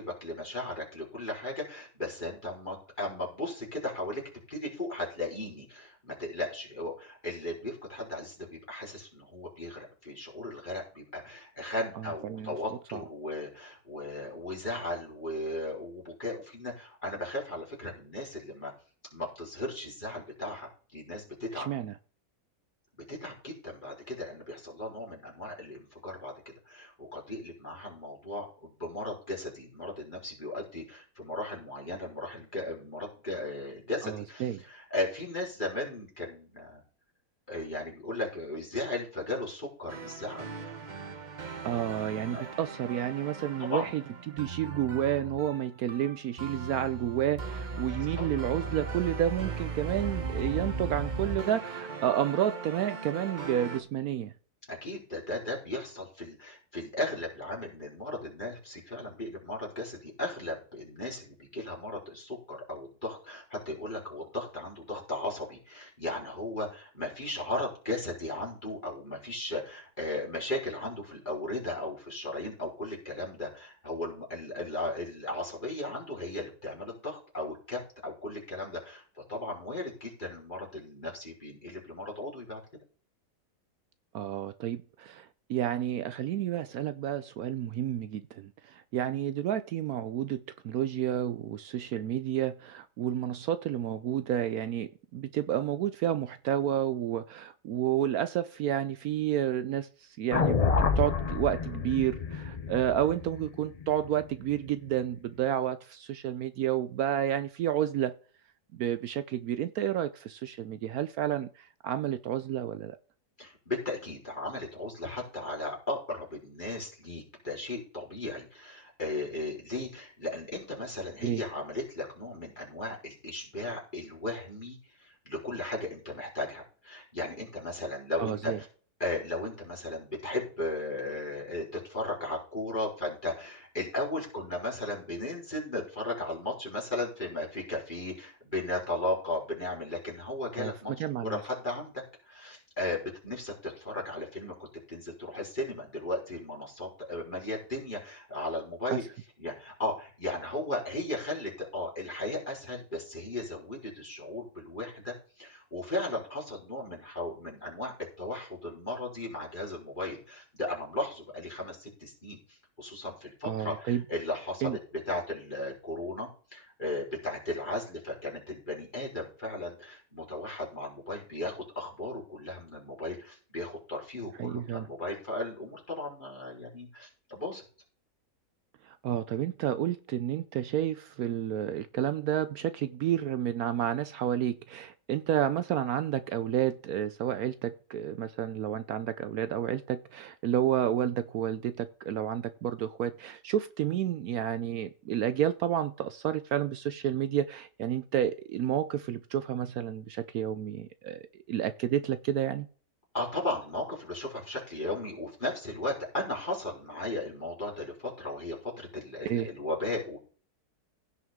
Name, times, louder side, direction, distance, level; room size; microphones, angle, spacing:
voice 1, 0.0-4.2 4.5-18.7 19.1-21.7 23.1-26.3 26.6-36.8 37.5-40.5 42.3-42.4 43.7-43.9 48.0-48.2 54.7-82.6 113.4-128.7 129.0-140.9 141.2-144.5 144.9-149.0 149.4-177.6 203.1-210.3, left 2 dB, 30° left, 4.2 m, -36 dB
voice 2, 21.6-21.9 34.0-34.6 41.6-44.0 44.3-54.3 84.1-108.1 108.7-113.0 121.2-121.4 128.2-128.6 140.6-140.7 141.0-141.4 148.9-149.0 163.4-164.0 164.6-164.8 174.4-174.9 178.8-202.7 209.2-209.5, right 11 dB, 70° right, 1.0 m, -30 dB
sound 1, 39.9-53.8, right 4 dB, 35° right, 1.0 m, -38 dB
sound 2, 100.3-104.6, left 5 dB, 45° left, 0.4 m, -29 dB
16.0 x 6.3 x 3.7 m
omnidirectional pair, 1.7 m